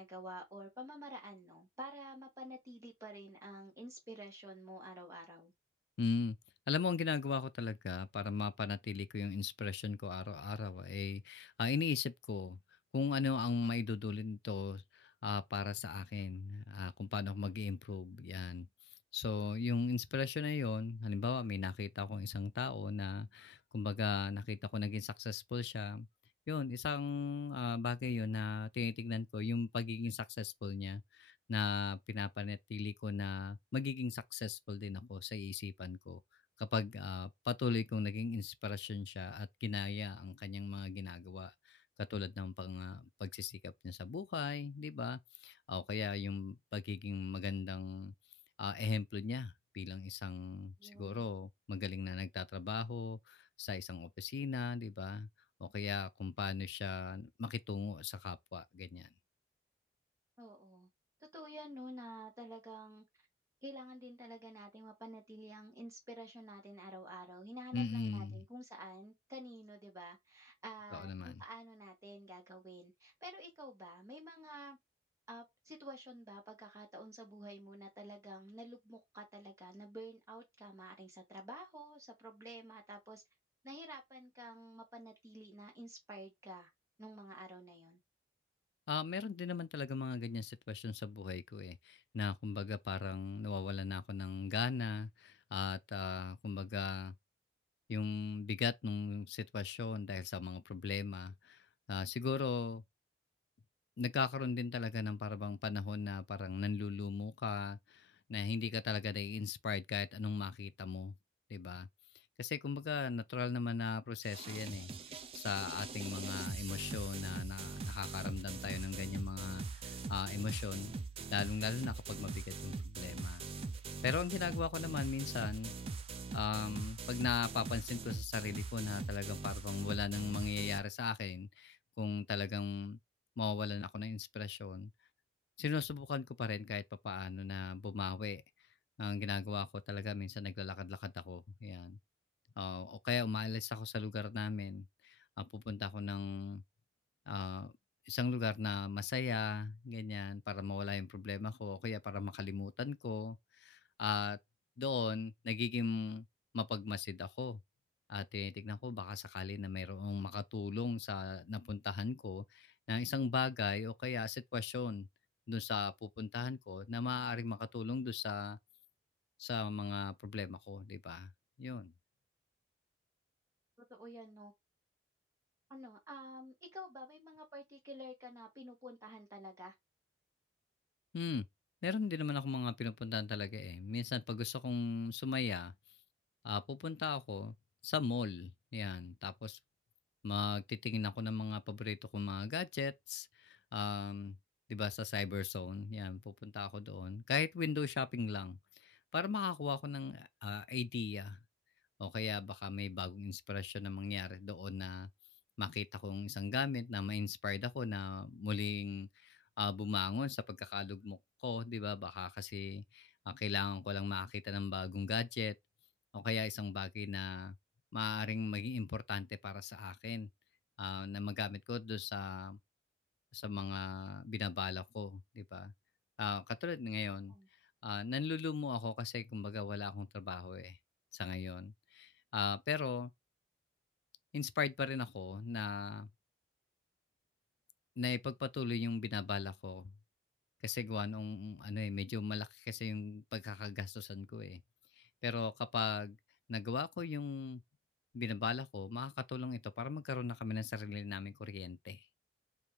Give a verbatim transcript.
Gawa or pamamaraan 'no, para mapanatili pa rin ang inspirasyon mo araw-araw? Hmm. Alam mo ang ginagawa ko talaga para mapanatili ko yung inspirasyon ko araw-araw, eh, ah, iniisip ko kung ano ang maidudulot nito, ah, para sa akin, ah, kung paano ako mag-i-improve, 'yan. So, yung inspirasyon na yun, halimbawa may nakita akong isang tao na kumbaga nakita ko naging successful siya, yun isang, ah, bagay yun na tinitignan ko yung pagiging successful niya na pinapanatili ko na magiging successful din ako sa isipan ko kapag, ah, patuloy kong naging inspirasyon siya at ginaya ang kanyang mga ginagawa. Katulad ng pang ah, pagsisikap niya sa buhay, 'di ba? O kaya yung pagiging magandang, ah, ehemplo niya bilang isang Yun. siguro magaling na nagtatrabaho sa isang opisina, 'di ba? O kaya kung paano siya makitungo sa kapwa, ganyan. Oo. Totoo 'yan 'no, na talagang kailangan din talaga nating mapanatili ang inspirasyon natin araw-araw. Hinahanap lang natin Mm, kung saan, kanino, 'di ba? totoo At kung naman. paano natin gagawin. Pero ikaw ba, may mga, ah, sitwasyon ba, pagkakataon sa buhay mo na talagang nalugmok ka talaga, na-burnout ka, maaaring sa trabaho, sa problema, tapos nahirapan kang mapanatili na inspired ka nung mga araw na yon? Ah, meron din naman talaga mga ganyang sitwasyon sa buhay ko, eh, na kumbaga parang nawawalan na ako ng gana at, ah, kumbaga yung bigat nung sitwasyon dahil sa mga problema, ah, siguro nagkakaroon din talaga ng para panahon na parang nanlulumo ka, na hindi ka talaga nai-inspired kahit anong makita mo, 'di ba? Kasi kumbaga natural naman na proseso 'yan, eh, sa ating mga emosyon na na nakakaramdam tayo ng ganyang mga, ah, emosyon, lalong-lalo na kapag mabigat yung problema. Pero ang ginagawa ko naman minsan, um, 'pag napapansin ko sa sarili ko na talagang parang wala ng mangyayari sa akin, kung talagang mawawalan ako ng inspirasyon, sinusubukan ko pa rin kahit papaano na bumawi. Ang ginagawa ko talaga minsan naglalakad-lakad ako, 'yan. Oo, o kaya umaalis ako sa lugar namin, ah, pupunta ako ng, ah, isang lugar na masaya, ganyan, para mawala yung problema ko o kaya para makalimutan ko. At doon nagiging mapagmasid ako at tinitignan ko baka sakali na mayroong makatulong sa napuntahan ko na isang bagay o kaya sitwasyon dun sa pupuntahan ko na maaaring makatulong dun sa sa mga problema ko, 'di ba? Yun. Totoo 'yan 'no. Ano, um, ikaw ba, may mga particular ka na pinupuntahan talaga? Hmm, meron din naman akong mga pinupuntahan talaga, eh. Minsan 'pag gusto kong sumaya, ah, pupunta ako sa mall, 'yan. Tapos magtitingin ako ng mga paborito kong mga gadgets, um, 'di ba sa Cyberzone, 'yan pupunta ako doon. Kahit window shopping lang para makakuha ako ng, ah, idea o kaya baka may bagong inspirasyon na mangyari doon na makita kong isang gamit na ma-inspired ako na muling, ah, bumangon sa pagkakalugmok ko, 'di ba? Baka kasi, ah, kailangan ko lang makakita ng bagong gadget o kaya isang bagay na maaaring maging importante para sa akin, ah, na magamit ko dun sa sa mga binabalak ko, 'di ba? Ah, katulad ngayon, Hmm. ah, nanlulumo ako kasi kumbaga wala akong trabaho, eh, sa ngayon. Ah, pero inspired pa rin ako na na ipagpatuloy yung binabalak ko kasi gawa nung ano, eh, medyo malaki kasi yung pagkakagastusan ko, eh. Pero kapag nagawa ko yung binabalak ko, makakatulong ito para magkaroon na kami ng sarili naming kuryente.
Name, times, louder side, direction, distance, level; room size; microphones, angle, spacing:
voice 1, 0.0-5.5 50.8-51.3 60.4-60.9 61.2-63.3 63.6-74.8 75.3-83.2 83.6-86.7 87.0-88.0 173.9-174.5 175.7-179.7 227.1-227.5, equal, 15° right, 1.2 m, -50 dB
voice 2, 6.0-6.4 6.7-12.6 12.9-18.7 19.1-26.1 26.5-36.2 36.6-41.8 42.1-48.1 48.6-55.3 55.6-59.1 67.7-68.4 70.9-71.4 88.9-97.1 97.9-101.6 101.9-102.8 104.0-111.1 111.5-111.9 112.4-120.9 121.3-123.4 124.0-125.7 126.3-133.0 133.4-134.9 135.6-138.4 139.0-142.0 142.6-146.6 147.3-147.7 148.1-153.4 153.6-154.4 154.8-156.2 156.5-157.6 158.1-165.1 165.5-168.6 169.4-171.3 171.6-171.9 181.1-181.5 181.8-185.7 186.4-187.5 187.8-189.6 190.2-194.4 194.7-198.6 198.8-201.4 202.0-205.1 205.6-215.5 216.1-217.5 217.9-220.3 220.8-222.6 223.3-225.7 226.2-227.3 227.8-230.8 231.1-233.1 234.3-236.1 238.0-239.9 240.6-244.6 245.2-246.2 246.5-247.6 248.1-252.0, left 5 dB, 70° left, 0.4 m, -38 dB
Over world intro, 114.2-130.8, right 4 dB, 30° right, 0.4 m, -42 dB
3.4 x 2.5 x 4.5 m
head